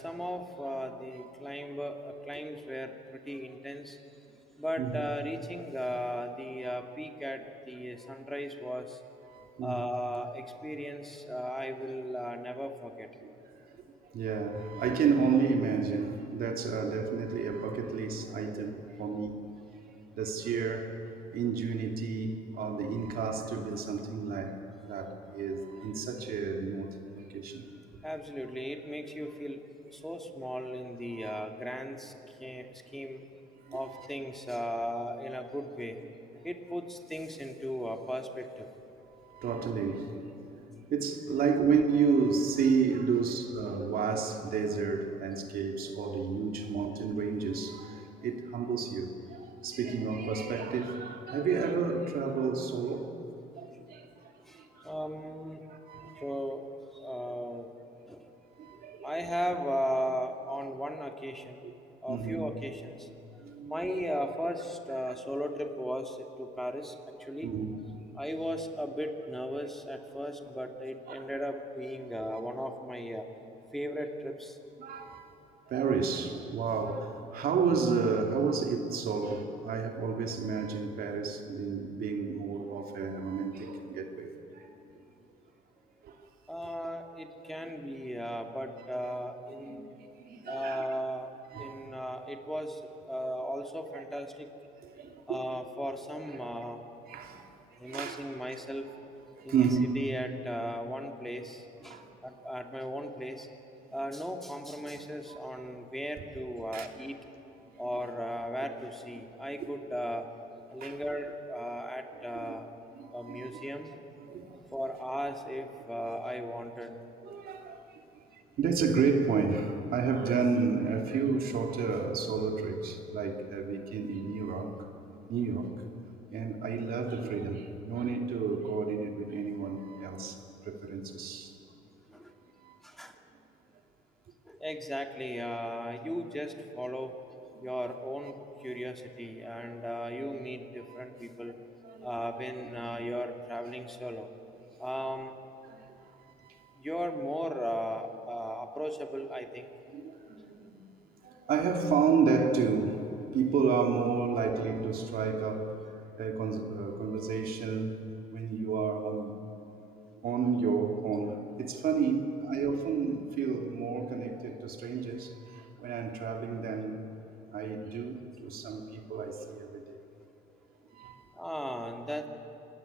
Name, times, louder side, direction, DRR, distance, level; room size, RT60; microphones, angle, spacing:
voice 1, 0.0-4.0 4.6-9.0 9.6-13.1 28.0-29.6 29.9-33.2 33.7-36.0 36.4-38.7 54.4-55.6 56.2-56.7 56.9-57.7 58.1-58.3 59.0-61.6 62.0-67.5 68.1-73.2 73.7-74.6 86.5-89.9 90.5-91.3 91.6-94.5 95.3-96.8 97.8-98.9 99.4-99.7 100.0-103.5 103.9-107.2 107.8-110.3 110.7-112.7 113.1-113.9 114.7-117.0 132.1-132.3 132.8-133.2 134.5-137.1 137.6-141.6 142.0-144.3 144.8-145.3 146.8-149.7 171.3-172.3, equal, ahead, 4 dB, 2.4 m, -37 dB
voice 2, 9.3-9.8 13.2-13.6 14.0-19.3 19.8-27.7 31.1-31.4 32.3-32.4 33.7-34.0 39.2-53.1 53.6-54.9 55.7-56.3 58.6-59.1 61.6-61.7 62.1-62.5 63.4-64.0 65.1-65.2 67.4-67.7 71.1-71.2 72.0-72.1 74.8-75.4 75.7-84.7 86.0-86.2 89.7-89.8 90.2-90.8 91.5-91.9 93.9-94.0 94.8-95.6 96.5-96.7 97.1-98.2 98.5-98.6 99.4-99.9 101.8-102.1 105.3-105.4 106.7-106.9 110.8-111.0 112.3-112.5 112.9-114.6 117.2-118.0 118.3-124.7 125.3-125.8 126.3-131.5 132.6-132.8 137.5-137.7 140.9-141.0 141.8-142.1 142.9-143.0 145.6-146.0 146.4-146.7 149.9-150.9 151.2-155.7 156.2-158.0 158.3-159.4 160.2-167.0 167.5-170.0 170.9-171.3, right 5 dB, 60° right, 4 dB, 2.9 m, -31 dB
26.0 x 21.0 x 9.7 m, 2.9 s
cardioid pair, 110°, 17 cm